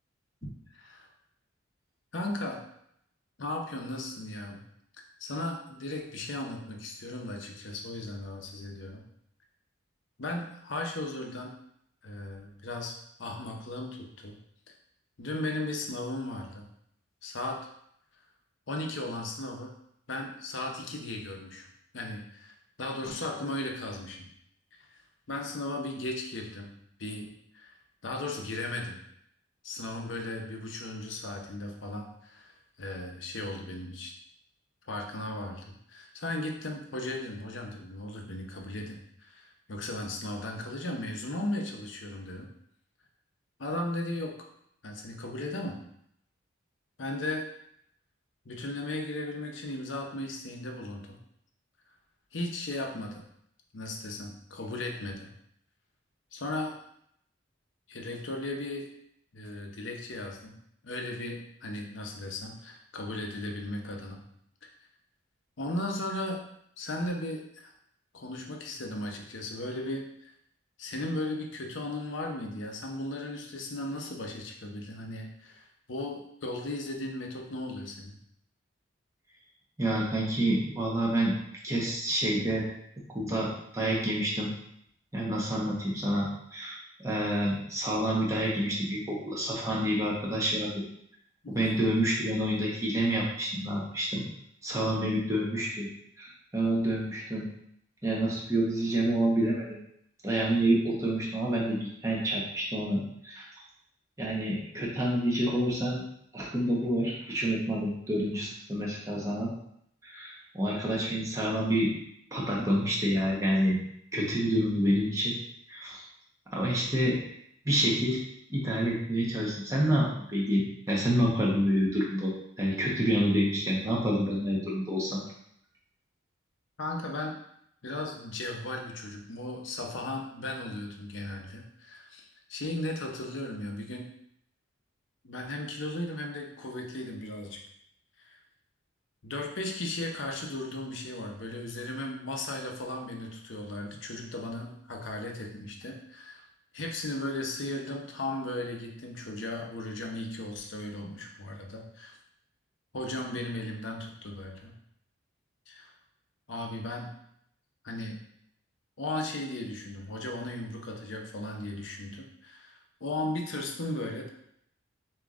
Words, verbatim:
Kanka, ne yapıyorsun? Nasılsın ya? Sana direkt bir şey anlatmak istiyorum da açıkçası o yüzden rahatsız ediyorum. Ben haşa huzurdan e, biraz ahmaklığım tuttu. Dün benim bir sınavım vardı. Saat on iki olan sınavı ben saat iki diye görmüşüm. Yani daha doğrusu aklıma öyle kazmışım. Ben sınava bir geç girdim. Bir, daha doğrusu giremedim. Sınavın böyle bir buçuğuncu saatinde falan e, şey oldu benim için. Farkına vardım. Sonra gittim hocaya dedim. Hocam dedim ne olur beni kabul edin. Yoksa ben sınavdan kalacağım. Mezun olmaya çalışıyorum dedim. Adam dedi yok. Ben seni kabul edemem. Ben de bütünlemeye girebilmek için imza atma isteğinde bulundum. Hiç şey yapmadım. Nasıl desem kabul etmedi. Sonra e, rektörlüğe bir e, dilekçe yazdım. Öyle bir hani nasıl desem kabul edilebilmek adına. Ondan sonra senle bir konuşmak istedim açıkçası. Böyle bir senin böyle bir kötü anın var mıydı ya? Sen bunların üstesinden nasıl başa çıkabildin? Hani bu yolda izlediğin metot ne oluyor senin? Ya kanki vallahi ben bir kez şeyde okulda dayak yemiştim. Yani nasıl anlatayım sana? Ee, sağlam bir dayak yemiştim ilkokulda. Safan diye bir arkadaş vardı. O beni dövmüştü. Ben oyunda hile mi yapmıştım, ne yapmıştım? Sağlam beni dövmüştü. Ben onu dövmüştüm. Yani nasıl bir yol izleyeceğimi o an bilemedim. Dayağımı yiyip oturmuştum ama ben de bir tane çarpmıştım onu. Yani kötü anı diyecek olursam aklımda bu var. Hiç unutmadım. Dördüncü sınıfta mesela zaman. O arkadaş beni sağlam bir pataklamıştı ya. Yani kötü bir durumdu benim için. Ama işte bir şekil idare etmeye çalıştım. Sen ne yaptın peki? Yani sen ne yapardın böyle bir durumda? Yani kötü bir anı demişken ne yapardın ben böyle bir durumda olsam? Kanka ben biraz cevval bir çocuk. O Safahan ben oluyordum genelde. Şeyi net hatırlıyorum ya bir gün ben hem kiloluydum hem de kuvvetliydim birazcık. Dört beş kişiye karşı durduğum bir şey var. Böyle üzerime masayla falan beni tutuyorlardı. Çocuk da bana hakaret etmişti. Hepsini böyle sıyırdım. Tam böyle gittim çocuğa vuracağım. İyi ki olsa öyle olmuş bu arada. Hocam benim elimden tuttu böyle. Abi ben hani o an şey diye düşündüm. Hoca bana yumruk atacak falan diye düşündüm. O an bir tırstım böyle.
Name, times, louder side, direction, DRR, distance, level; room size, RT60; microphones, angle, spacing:
voice 1, 0.7-1.1 2.1-2.6 3.4-4.6 5.2-9.0 10.2-11.5 12.0-14.4 15.2-16.7 17.2-17.7 18.7-19.7 20.1-21.7 21.9-22.5 22.8-24.3 25.3-26.7 27.0-27.7 28.0-29.0 29.6-34.1 34.9-42.5 43.6-44.3 44.8-45.8 47.0-47.4 48.5-51.2 52.3-53.2 53.7-55.3 56.3-56.7 57.9-58.9 59.3-60.5 60.8-64.2 64.6-64.7 65.6-66.4 66.8-67.7 68.1-70.3 70.8-78.2 91.4-91.7 126.8-127.4 127.8-132.2 132.5-134.1 135.2-137.6 138.2-138.4 139.2-146.4 146.7-152.1 152.9-154.7 155.7-155.9 156.5-157.1 157.8-158.2 159.0-164.3, left 1 dB, 70° left, 1 dB, 0.8 m, -36 dB
voice 2, 79.8-81.3 81.6-82.7 83.1-84.5 85.1-90.8 91.5-94.2 94.6-95.9 96.2-97.5 98.0-99.8 100.2-103.5 104.2-106.0 106.3-109.5 110.0-111.9 112.3-113.8 114.1-115.3 115.7-116.0 116.5-117.2 117.6-118.2 118.5-122.3 122.6-125.2, right 1 dB, 15° right, -4 dB, 1.0 m, -28 dB
7.0 x 2.9 x 2.5 m, 0.72 s
head